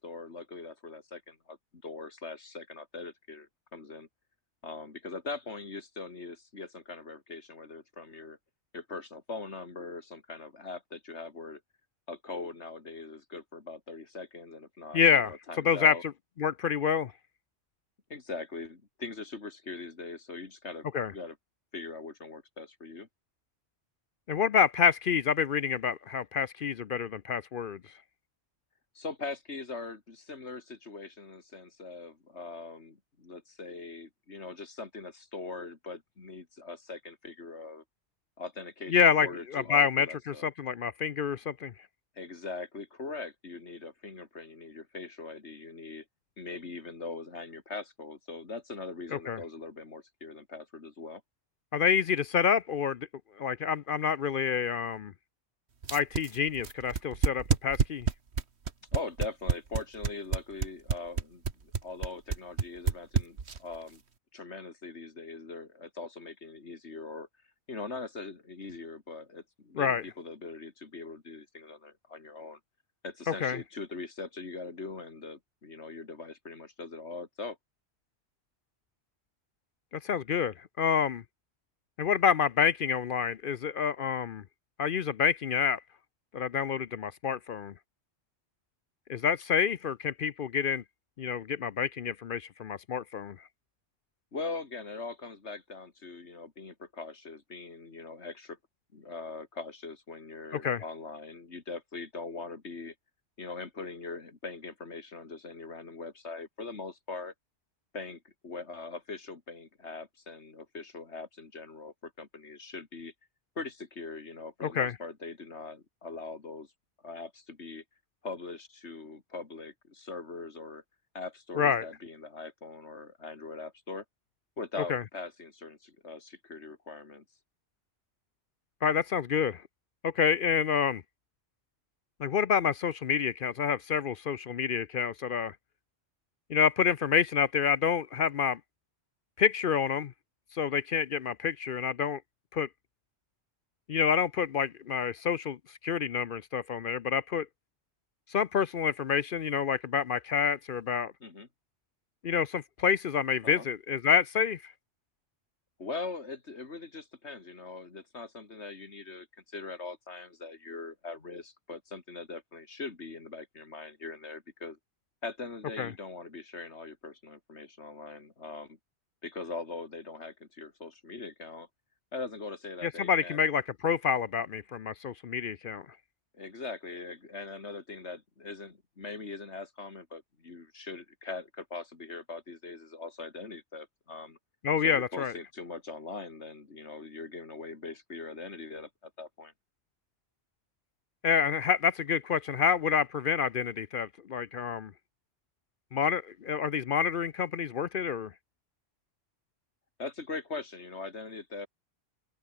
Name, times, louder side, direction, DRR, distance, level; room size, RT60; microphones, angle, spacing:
voice 1, 0.0-4.1 4.6-8.4 8.7-11.6 12.1-16.0 18.1-20.9 21.1-21.4 21.7-23.1 28.9-37.8 38.4-40.5 42.2-46.0 46.4-51.2 58.9-64.0 64.3-67.3 67.7-72.6 73.0-77.6 94.3-98.6 98.9-102.9 103.4-107.3 107.9-113.1 113.6-116.7 117.0-117.8 118.2-120.8 121.1-124.0 124.6-127.2 151.2-151.5 153.4-153.7 155.8-164.8 165.2-168.8 169.2-171.7 172.1-173.4 176.3-184.4 184.8-189.5 200.0-201.7, left 4 dB, 80° left, 2.7 m, -41 dB
voice 2, 14.9-15.3 15.6-15.9 16.4-17.1 20.9-21.1 24.3-27.8 38.9-41.7 49.1-49.4 51.7-53.1 53.4-55.1 55.9-58.1 69.8-70.0 73.4-73.6 79.9-81.2 82.0-84.4 84.8-85.8 86.3-87.7 89.1-90.8 91.2-93.4 100.6-100.8 114.7-114.9 121.6-121.8 124.9-125.0 128.8-129.6 130.0-131.0 132.2-135.5 136.5-138.6 139.4-140.1 140.5-142.2 142.5-142.7 143.9-145.6 145.8-147.5 148.3-151.1 152.2-154.7 165.8-165.9 172.8-175.8 184.6-185.3 191.2-194.9 195.9-198.3, left 7 dB, 55° left, 0.7 m, -28 dB
sound 1, 55.8-63.8, right 5 dB, 70° right, 1.9 m, -28 dB
open air
omnidirectional pair, 1.2 m